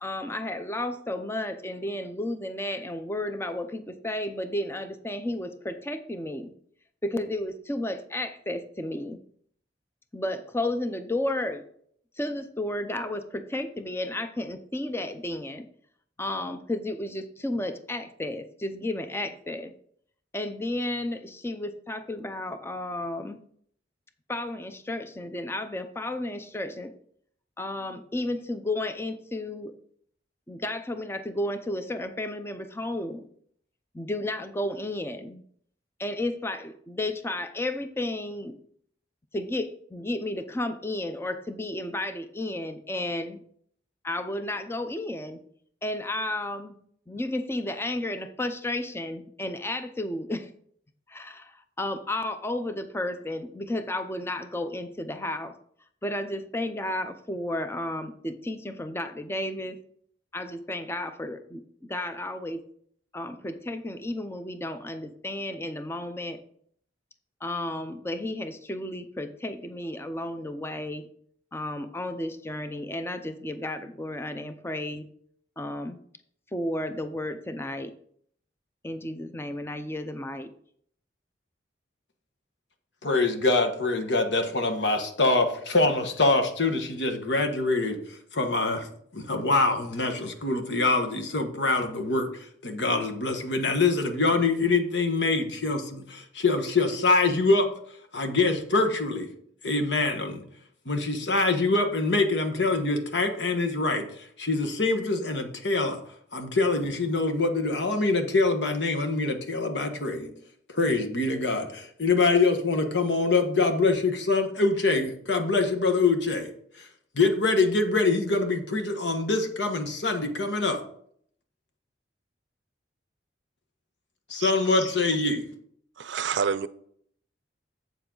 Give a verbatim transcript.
um, I had lost so much, and then losing that and worrying about what people say, but didn't understand he was protecting me because it was too much access to me. But closing the door to the store, God was protecting me, and I couldn't see that then um, because it was just too much access, just giving access. And then she was talking about um, following instructions, and I've been following instructions, um, even to going into, God told me not to go into a certain family member's home. Do not go in. And it's like they try everything to get get me to come in or to be invited in, and I will not go in. And um, you can see the anger and the frustration and the attitude um, all over the person because I would not go into the house. But I just thank God for um, the teaching from Doctor Davis. I just thank God for God always um, protecting, even when we don't understand in the moment. Um, but he has truly protected me along the way um, on this journey. And I just give God the glory, honor, and praise um, for the word tonight. In Jesus' name, and I yield the mic. Praise God, praise God. That's one of my star, former star students. She just graduated from a, a wow, National School of Theology. So proud of the work that God has blessed with. Now listen, if y'all need anything made, she'll, she'll, she'll size you up, I guess, virtually. Amen. When she sizes you up and make it, I'm telling you, it's tight and it's right. She's a seamstress and a tailor. I'm telling you, she knows what to do. I don't mean a tailor by name. I mean a tailor by trade. Praise be to God. Anybody else want to come on up? God bless you, son Uche. God bless you, brother Uche. Get ready, get ready. He's going to be preaching on this coming Sunday, coming up. Son, what say ye? Hallelujah.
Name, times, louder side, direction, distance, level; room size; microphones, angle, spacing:
voice 1, 0.0-6.5 7.0-9.2 10.1-11.6 12.2-15.7 16.2-19.7 20.3-23.4 24.3-27.0 27.6-29.7 30.5-33.3 33.9-35.4 36.0-38.6 39.3-43.4 44.0-45.4 45.8-46.7 47.1-50.5 51.1-55.6 56.0-59.8 60.3-62.6 63.1-66.4 67.4-71.1 71.5-75.1 75.6-76.0 76.5-77.9 78.8-80.5, left 1 dB, 15° left, 0.6 m, -32 dB
voice 2, 83.0-88.9 89.1-97.7 98.1-99.3 99.6-100.4 100.8-106.0 106.3-110.3 110.7-116.5 116.8-116.9 117.1-120.8 124.3-125.5, left 3 dB, 75° left, 1.3 m, -24 dB
voice 3, 126.0-126.7, right 6 dB, 80° right, 0.5 m, -27 dB
7.8 x 7.3 x 3.8 m
head